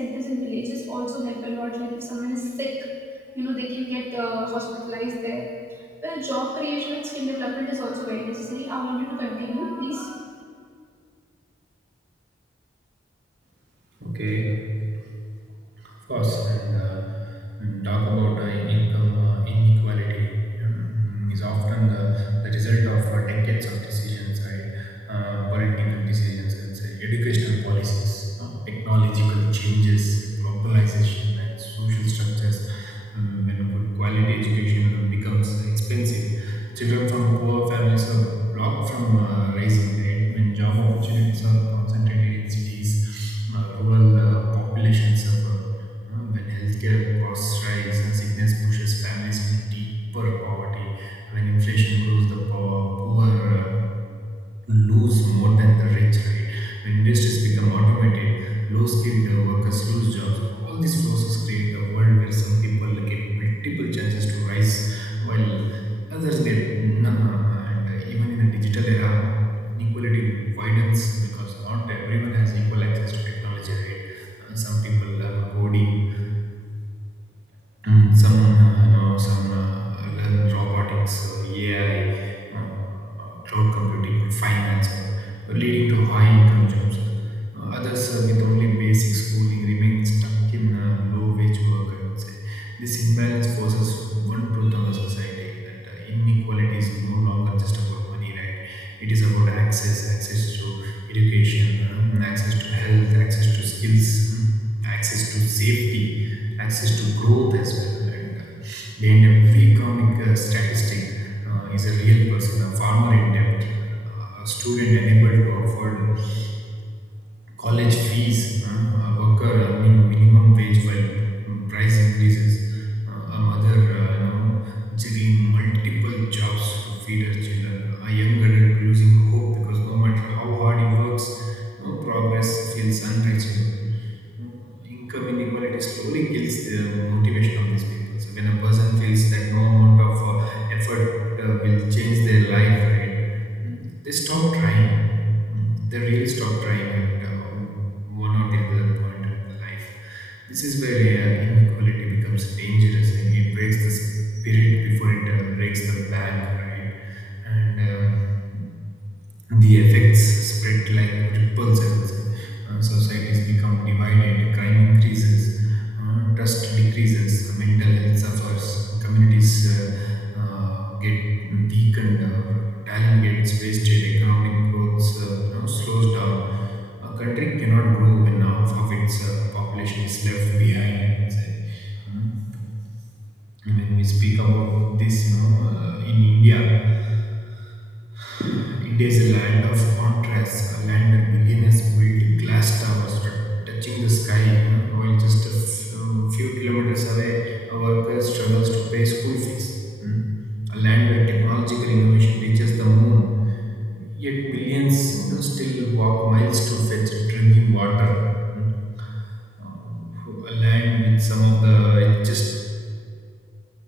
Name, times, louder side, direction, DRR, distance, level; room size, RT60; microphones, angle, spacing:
voice 1, 0.0-2.9 3.3-10.3, equal, 15° right, 1 dB, 2.9 m, -29 dB
voice 2, 14.0-14.5 15.8-45.6 46.1-53.8 54.7-65.8 66.1-69.3 69.8-76.3 77.8-104.4 104.8-116.5 117.6-121.1 121.5-141.1 141.4-144.9 145.5-147.7 148.0-158.2 158.5-158.7 159.4-182.6 183.6-187.7 188.1-199.7 200.0-200.2 200.7-203.7 203.9-208.7 209.0-209.3 209.6-212.4, right 1 dB, 65° right, -1 dB, 3.7 m, -20 dB
22.0 x 14.5 x 9.4 m, 2.2 s
head